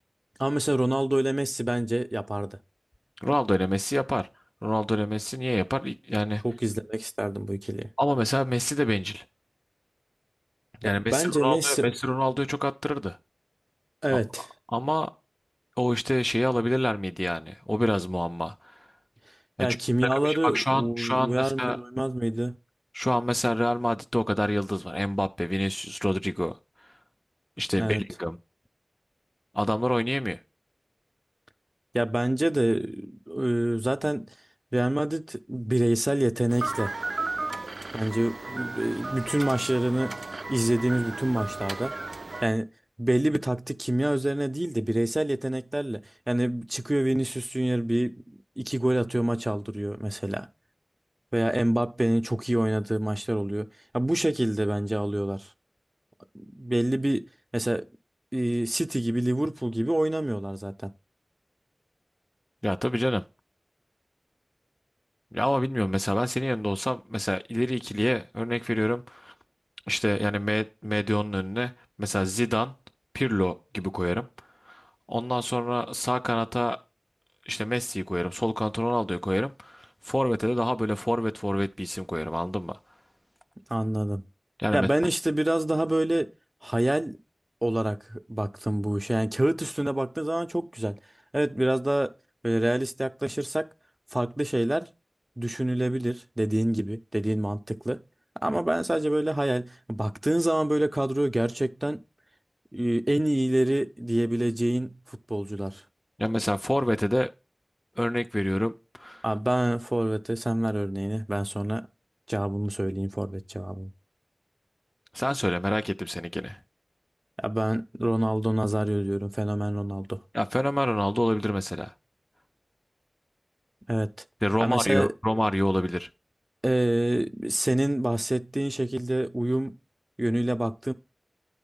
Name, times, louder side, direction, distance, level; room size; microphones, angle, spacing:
voice 1, 0.4-2.6 6.4-7.9 11.0-11.9 14.0-14.5 19.6-22.6 27.8-28.0 31.9-34.3 34.7-36.9 37.9-42.0 42.4-42.7 43.0-50.5 51.3-53.7 53.9-55.5 56.3-57.3 57.5-57.9 58.3-60.9 83.7-84.2 84.7-86.3 86.6-87.2 87.6-91.0 91.3-92.1 92.4-93.7 94.1-94.9 95.4-98.0 98.4-102.0 102.7-105.8 109.2-111.9 112.3-113.9 117.4-120.2 123.9-124.1 124.6-125.1 126.6-129.7 130.2-130.9, right 1 dB, 30° right, 0.7 m, -27 dB
voice 2, 3.2-4.3 4.6-6.4 8.0-9.2 10.8-13.2 14.7-15.1 15.8-18.7 19.6-19.7 20.1-21.8 22.9-26.5 27.6-28.4 29.5-30.4 62.6-63.2 65.3-69.3 69.9-71.7 72.0-72.7 73.1-74.3 74.7-76.8 77.5-82.7 84.6-84.9 106.2-107.3 108.0-109.2 115.1-116.6 120.3-121.9 124.4-126.1, equal, 15° left, 0.5 m, -27 dB
sound 1, 36.5-42.5, right 3 dB, 80° right, 0.3 m, -35 dB
10.0 x 4.0 x 5.4 m
wide cardioid pair, 45°, 0 cm